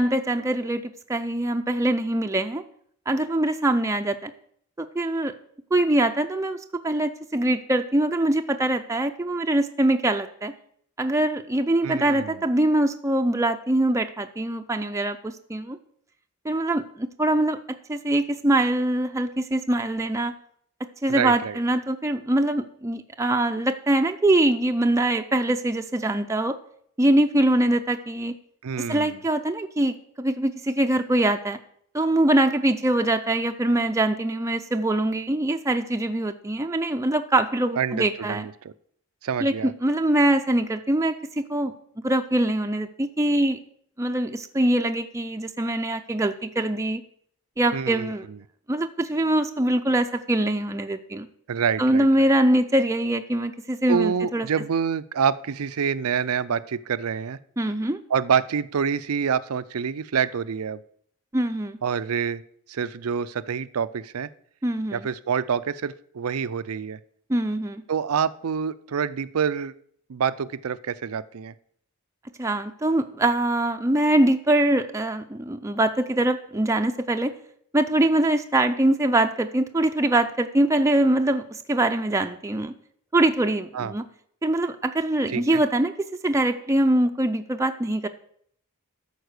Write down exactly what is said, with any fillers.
जान-पहचान का रिलेटिव्स का ही है, हम पहले नहीं मिले हैं, अगर वो मेरे सामने आ जाता है, तो फिर कोई भी आता है तो मैं उसको पहले अच्छे से ग्रीट करती हूँ, अगर मुझे पता रहता है कि वो मेरे रिश्ते में क्या लगता है। अगर ये भी नहीं पता रहता हुँ। तब भी मैं उसको बुलाती हूँ, बैठाती हूँ, पानी वगैरह पूछती हूँ। फिर मतलब थोड़ा मतलब अच्छे से एक स्माइल, हल्की-सी स्माइल देना, अच्छे से राइट, बात राइट। करना तो फिर मतलब इ अ, लगता है ना कि ये बंदा है पहले से जैसे जानता हो, ये नहीं फ़ील होने देता कि जैसे लाइक हुँ। क्या होता है ना कि कभी-कभी किसी के घर कोई आता है, तो मुँह बना के पीछे हो जाता है या फिर मैं जानती नहीं हूँ, मैं इससे बोलूँगी नहीं, ये सारी चीज़ें भी होती हैं। मैंने मतलब काफ़ी लोगों को देखा अंडरस्टूड, है। अंडरस्टूड। समझ गया। लेकिन मतलब मैं ऐसा नहीं करती हूँ, मैं किसी को बुरा फ़ील नहीं होने देती कि मतलब इसको ये लगे कि जैसे मैंने आके गलती कर दी या फिर हुँ। मतलब कुछ भी मैं उसको बिल्कुल ऐसा फ़ील नहीं होने देती हूँ। तो राइट, मतलब राइट, राइट। मेरा नेचर यही है कि मैं किसी से भी मिलती हूँ तो थोड़ा-सा जब आप किसी से नया-नया बातचीत कर रहे हैं हुँ, हुँ। और बातचीत थोड़ी-सी आप समझ चलिए कि फ्लैट हो रही है अब हुँ, हुँ। और सिर्फ़ जो सतही टॉपिक्स हैं हुँ, या हुँ। फिर स्मॉल टॉक है सिर्फ़ वही हो रही है। हुँ, हुँ। तो आप थोड़ा डीपर बातों की तरफ कैसे जाती हैं? अच्छा, तो अ, मैं डीपर अ, बातों की तरफ जाने से पहले मैं थोड़ी मतलब स्टार्टिंग से बात करती हूँ, थोड़ी-थोड़ी बात करती हूँ, पहले मतलब उसके बारे में जानती हूँ, थोड़ी-थोड़ी हाँ, उम, फिर मतलब अगर ठीक ये है। होता है ना किसी से डायरेक्टली हम कोई डीपर बात नहीं कर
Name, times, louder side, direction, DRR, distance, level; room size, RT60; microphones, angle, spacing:
voice 1, 0.0-2.6 3.1-4.3 4.8-5.3 5.7-6.6 6.8-10.5 11.0-15.8 16.4-17.6 17.9-20.3 21.0-26.5 27.0-28.3 28.8-31.6 31.9-38.5 39.4-41.7 42.0-43.6 44.0-47.0 47.6-48.3 48.7-51.3 51.8-54.5 57.6-58.0 61.3-61.8 64.6-65.1 67.3-67.8 72.4-77.3 77.7-82.7 83.1-84.0 84.4-88.1, right 1 dB, 15° right, 5 dB, 0.4 m, -23 dB
voice 2, 11.8-12.4 21.1-21.6 28.6-29.2 37.8-38.7 39.2-39.7 47.7-48.4 51.5-52.3 53.9-57.4 58.1-60.8 61.8-62.4 62.7-64.3 64.9-67.0 67.9-69.7 70.1-71.5 83.7-83.9 85.3-85.6, right 7 dB, 90° right, 16 dB, 0.5 m, -27 dB
13.0 x 4.7 x 6.5 m, 0.64 s
head